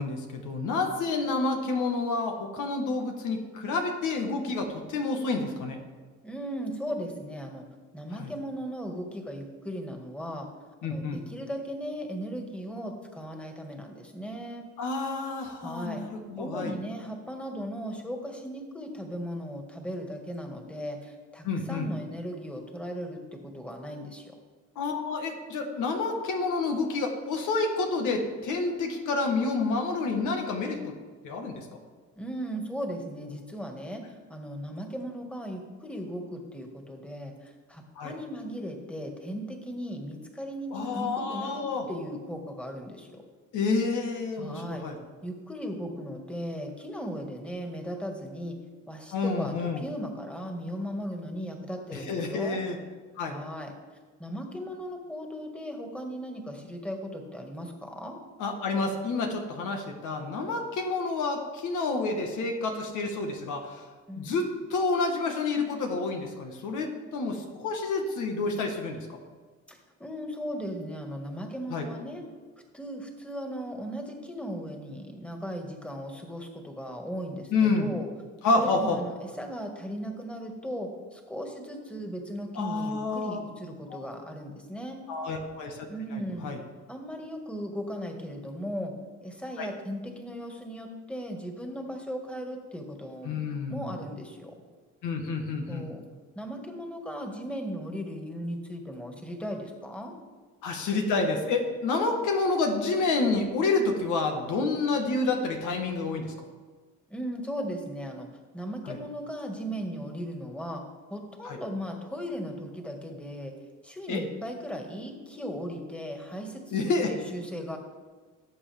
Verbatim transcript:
ですけど、なぜナマケモノは他の動物に比べて動きがとっても遅いんですかね？うん、そうですね。あの、怠けはい。者の動きがゆっくりなのは、あうんうの、できん。るだけね、エネルギーを使わないためなんですね。あーはー、はい。なるほど。はい。主にね、葉っぱなどの消化しにくい食べ物を食べるだけなので、たうんうくさんのエネん。ルギーを取られるってことがないんですよ。ああ、え、じゃあ、怠け者の動きが遅いことで、天敵から身を守るのに何かメリットってあるんですか？うん、そうですね。実はね、あの、怠け者がゆっくり動くっていうことで、葉っぱにはい。紛れて天敵に見つかりにあにくくなるっていうあ、効果があるんですよ。ええ、面白い。はい。はい。ゆっくり動くので、木の上でね、目立たずに、ワシとうんかトピウマうん。から身を守るのに役立ってるんですよ。ええ、はい。はい。怠け者の行動で他に何か知りたいことってありますか？あ、あります。今ちょっと話してた、怠け者は木の上で生活しているそうですが、うん。ずっと同じ場所にいることが多いんですかね？それとも少しずつ移動したりするんですか？うん、そうですね。あの、怠けはい。者はね、普通、普通、あの、同じ木の上に長い時間を過ごすことが多いんですうけど、ん。はあはあそれでも、あの、は餌が足りなくなると、少しずつ別の木にゆっくり移ることがあるんですね。あ。ああ、やっぱり餌う足りないと。はい。ん。あんまりよく動かないけれども、餌やはい。天敵の様子によって自分の場所を変えるっていうことうーもあるんん。ですよ。うん、うんうんうん。そう。怠け者が地面に降りる理由についても知りたいですか？あ、知りたいです。え、怠け者が地面に降りるときは、どんな理由だったりタイミングが多いんですか？うん、そうですね。あの、怠けはい。者が地面に降りるのは、ほとんど、はい。まあ、トイレの時だけで、週に1え、回くらい木を降りて排泄するっていうえ習性が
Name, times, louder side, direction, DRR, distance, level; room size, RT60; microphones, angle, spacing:
voice 1, 0.0-5.8 8.1-8.3 10.8-11.2 14.8-16.7 21.4-21.9 24.7-30.9 31.2-31.7 37.9-38.1 40.7-41.8 43.5-45.0 49.1-49.8 51.9-52.8 53.2-53.4 58.4-63.8 64.1-69.2 71.7-71.9 77.5-77.9 78.4-79.0 82.5-83.4 83.9-84.0 85.1-85.8 86.1-86.6 89.6-89.7 93.2-94.0 95.0-95.9 100.6-106.3 108.9-109.0 111.4-111.6 114.1-114.2 116.7-117.1, left 3 dB, 85° left, 3 dB, 1.6 m, -29 dB
voice 2, 6.2-7.6 7.9-10.5 10.8-14.6 15.6-16.0 16.4-24.3 32.2-34.0 34.3-43.2 44.4-44.8 45.2-48.6 48.9-52.6 53.3-53.7 54.2-58.2 64.1-64.4 69.7-72.2 72.7-78.1 78.5-85.0 85.9-86.5 86.9-88.9 89.2-93.4 93.7-94.5 95.7-96.0 96.4-100.1 107.1-108.3 108.5-110.8 111.1-113.5 113.8-117.8, equal, 5° left, 2 dB, 1.9 m, -37 dB
17.5 x 7.1 x 3.5 m, 1.4 s
cardioid pair, 90°, 30 cm